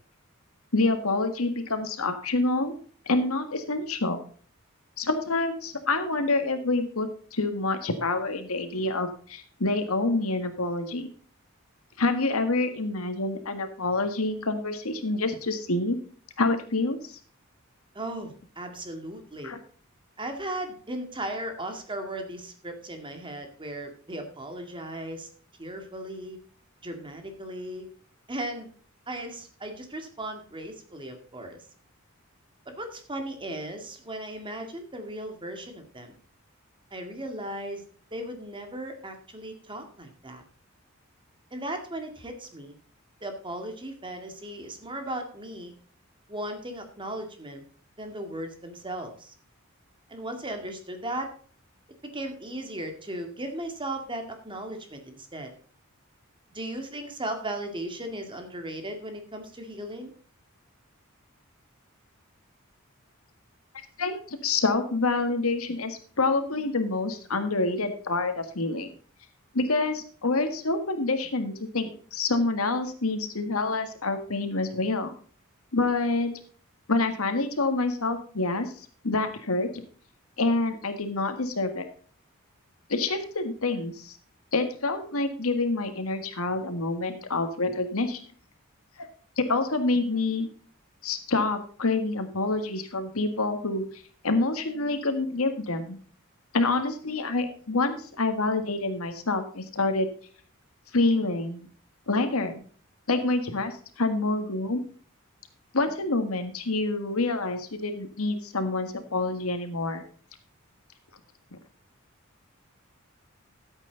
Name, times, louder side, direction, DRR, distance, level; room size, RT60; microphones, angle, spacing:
voice 1, 0.7-2.8 3.1-4.2 5.0-11.1 12.0-16.0 16.4-17.2 19.4-19.6 64.0-68.9 69.5-75.2 75.7-76.3 76.9-78.7 79.0-79.7 80.4-81.9 82.9-84.2 84.5-88.2 89.0-89.1 89.4-90.5 91.0-93.8 94.2-96.0 96.5-100.1 100.9-101.7 102.1-102.6 103.1-104.8 105.7-110.0, left 3 dB, 90° left, 8 dB, 1.7 m, -27 dB
voice 2, 17.9-19.5 20.2-25.3 25.6-26.4 26.8-27.9 28.3-28.7 29.1-31.6 32.7-36.2 36.9-37.8 38.1-40.4 41.5-42.7 43.2-45.7 46.3-47.6 48.0-49.3 50.1-51.3 52.1-55.5 56.5-60.1, right 1 dB, 25° right, 6 dB, 2.0 m, -36 dB
13.5 x 8.1 x 3.9 m, 0.43 s
head